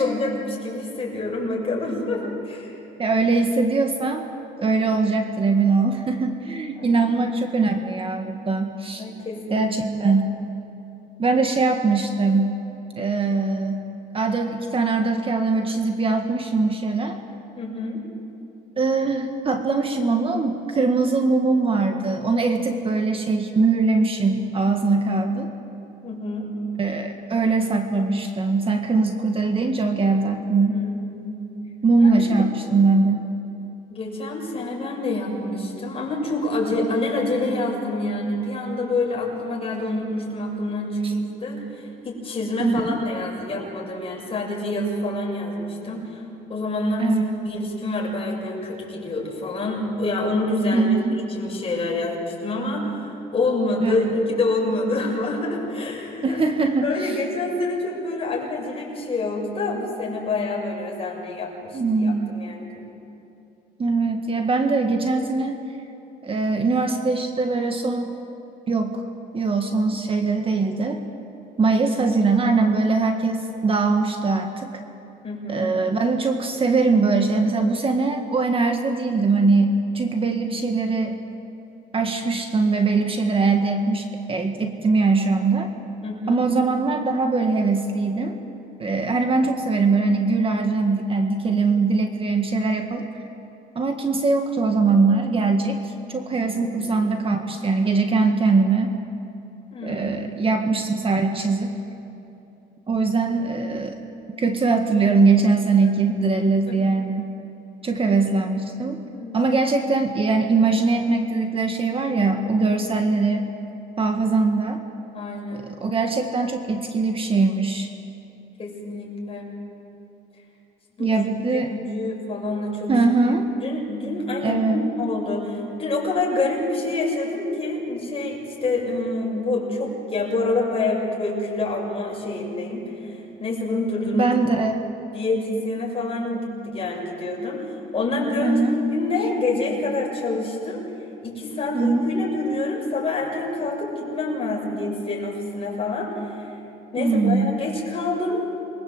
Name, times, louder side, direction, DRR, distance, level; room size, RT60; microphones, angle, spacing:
voice 1, 0.0-2.7 6.8-7.1 9.0-9.7 10.0-10.2 17.6-18.0 26.0-26.5 30.7-31.4 32.0-32.5 33.9-46.2 46.5-47.2 47.4-56.4 56.8-62.9 75.2-75.7 86.0-86.4 96.4-97.0 99.7-100.5 105.8-106.1 106.7-106.9 109.1-109.5 112.6-112.8 115.1-115.7 118.6-119.5 121.0-121.2 121.5-122.9 123.3-134.3 135.1-140.8 141.2-146.6 146.9-148.4, left 2 dB, 30° left, -1 dB, 7.1 m, -27 dB
voice 2, 3.0-4.3 4.6-9.0 9.5-10.2 11.2-12.6 13.0-13.9 14.1-17.2 18.8-25.5 26.8-30.8 31.8-33.2 42.6-43.0 47.0-47.2 50.7-51.1 53.8-54.2 56.2-56.9 61.7-62.4 63.8-65.6 66.2-68.2 68.7-69.1 69.3-71.0 71.6-74.7 75.5-81.2 81.9-85.7 86.3-88.4 88.8-93.0 93.7-99.0 99.8-101.8 102.9-103.9 104.4-107.3 107.8-109.0 109.3-113.4 114.0-114.8 115.5-117.9 121.0-121.7 122.9-123.5 124.4-124.8 134.1-134.8 138.4-138.7 141.7-142.1 147.0-147.5, right 3 dB, 30° right, 5 dB, 1.7 m, -21 dB
28.0 x 23.0 x 7.9 m, 2.9 s
cardioid pair, 125°, 18 cm